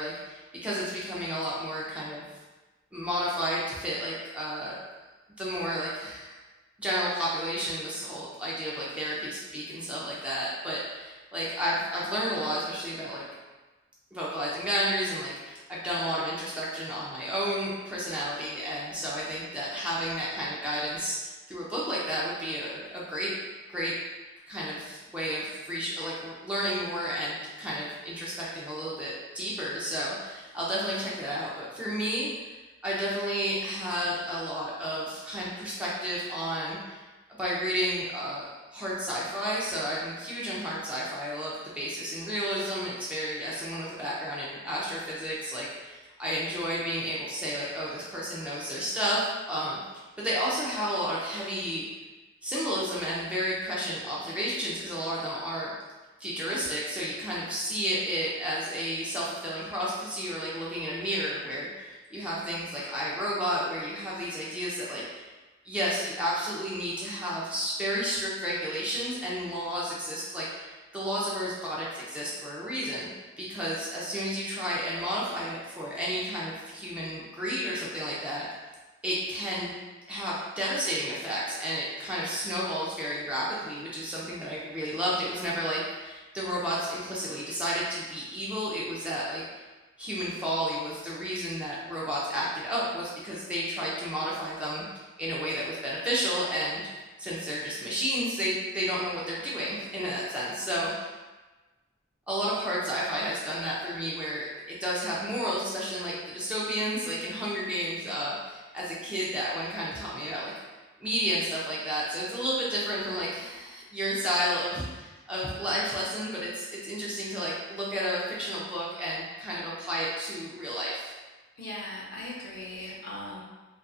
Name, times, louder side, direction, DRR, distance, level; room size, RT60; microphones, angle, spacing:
voice 1, 0.0-2.2 2.9-4.8 5.4-6.4 6.8-13.2 14.1-23.3 23.7-23.9 24.5-37.1 37.4-49.2 49.5-49.8 50.2-51.9 52.4-55.7 56.2-65.3 65.6-73.1 73.4-78.5 79.0-79.7 80.1-89.4 90.0-94.8 95.2-96.8 97.2-101.1 102.3-110.5 111.0-121.1, equal, 5° right, -7 dB, 0.4 m, -32 dB
voice 2, 121.6-123.4, left 1 dB, 55° left, -4 dB, 0.6 m, -39 dB
2.6 x 2.4 x 2.3 m, 1.2 s
head